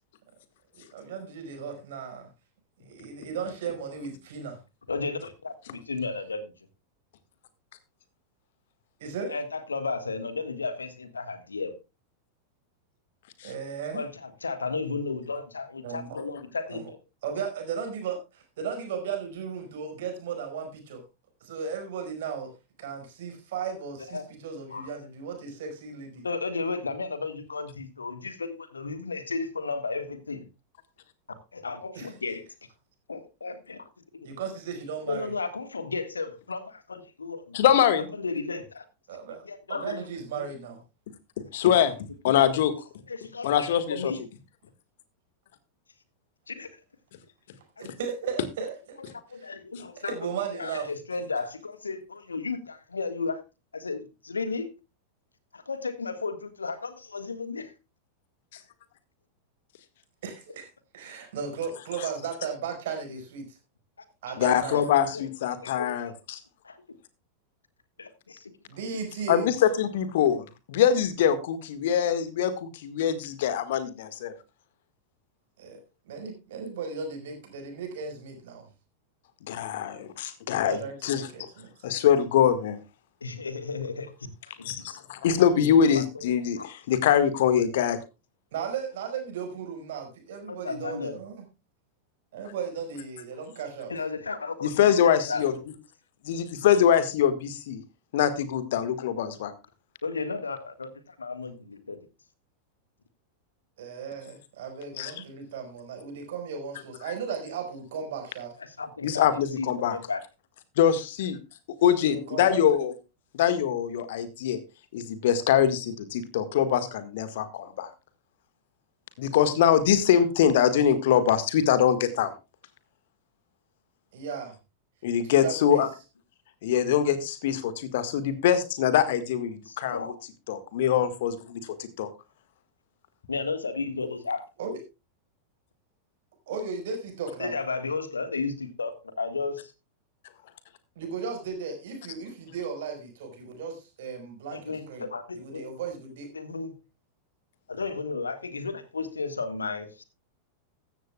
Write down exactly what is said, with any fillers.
I'm just do the hot now. He, he don't share money with Pina. No, they don't between me and Ajabuju. Is it? Enter club as I know, then the first enter her deal. Eh? Chat, chat. I don't even know. We don't chat. We chat. We chat. They don't give up. They don't give Ajabuju room to get more than one picture. So everybody now can see five or six pictures of Ajabuju. What a sexy lady. So anyway, I mean about you call this. So just very good. The reason I change phone number, everything. I can't forget. Because she said she don't marry. No, no, I can't forget. She don't marry. Ajabuju is married now. Swear on a joke, on a serious relationship. The woman is a stranger. She can't say, "Oh, you, you, me, and you." I said, "Really? I can't check my phone due to her. I thought it was even there." No, Clover, that time back channel is sweet. Yeah, Clover sweet that time. D T. I'm with certain people. Where this girl Cookie? Where where Cookie? Where this guy Amani themselves? Uh, many many boys don't they make they make ends meet now. Guy, guy, just I swear to God, man. If not be you, they they, they carry me call you guy. Now let now let me the open room now. Everybody done there. Everybody done the they don't cash out. The first day I see your the, the first day I see your B C. Now they go down, look Clubhouse back. So you know that the time I'm not Eh, I beg you don't delete that more. Will they come here once more? I know that the app will come back. Sha. This app needs to come back. Just see, O J, that your that your your idea is the best. Carry this into TikTok. Clubhouse can never come back because now this same thing that are doing in Clubhouse, Twitter don't get them. Yeah, you get so. Uh, Yeah, they don't get space for Twitter. So the best now that idea we do carry on go TikTok. May all of us meet for TikTok. Me, I don't sabi those apps. Okay. Oh, you did TikTok now? Yeah, but the they use TikTok. I just you go just stay there. If you if you day or live you talk, you go just um blank your screen. You go your voice will day. I don't even know. I think it's when I posting some my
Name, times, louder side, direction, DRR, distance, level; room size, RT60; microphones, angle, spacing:
voice 1, 0.7-2.3 2.8-4.6 9.0-9.4 13.4-14.0 15.8-16.2 16.7-16.9 17.2-21.0 21.4-22.5 22.8-26.2 31.9-32.1 34.2-35.3 39.1-40.8 47.8-49.0 49.3-49.5 50.0-50.9 60.2-63.6 64.2-64.8 68.7-69.5 75.6-75.8 76.0-78.7 80.5-81.7 86.3-86.4 88.5-91.4 92.3-93.9 101.4-101.6 103.8-108.5 112.0-112.6 124.1-124.6 125.2-125.8 134.6-134.8 136.5-137.5 140.9-145.1 145.3-146.3, right 6 dB, 55° right, 5 dB, 5.0 m, -36 dB
voice 2, 4.9-6.5 9.2-11.7 13.9-17.0 24.1-24.2 24.7-24.9 26.2-30.5 31.5-32.4 33.1-33.9 34.1-34.3 35.0-37.6 38.2-38.8 39.4-40.0 43.1-44.2 46.5-46.7 47.8-47.9 49.1-50.1 50.5-53.4 53.7-54.7 55.5-57.7 64.3-64.4 65.1-65.3 65.6-65.9 66.6-66.8 68.0-68.5 68.9-69.0 83.2-84.1 84.5-85.0 85.9-86.0 86.5-86.7 90.5-91.2 93.9-95.6 100.0-102.1 108.6-109.3 109.6-110.2 129.7-130.1 133.3-134.4 137.4-139.7 144.5-145.6 146.3-146.7 147.7-150.0, left 4 dB, 75° left, 12 dB, 1.6 m, -33 dB
voice 3, 37.5-38.1 41.4-41.9 42.2-42.7 43.4-44.1 64.4-66.4 69.3-74.3 79.5-81.2 81.8-82.8 84.6-88.0 94.6-95.5 96.3-97.8 98.1-99.5 105.0-105.1 109.0-110.0 110.8-111.4 111.8-112.9 113.3-114.6 114.9-117.9 119.2-122.3 125.0-125.9 126.6-130.0 130.5-131.6 132.0-132.1, left 9 dB, 55° left, 13 dB, 1.7 m, -23 dB
15.0 x 13.5 x 2.3 m, 0.27 s
figure-of-eight pair, 90°, 0 cm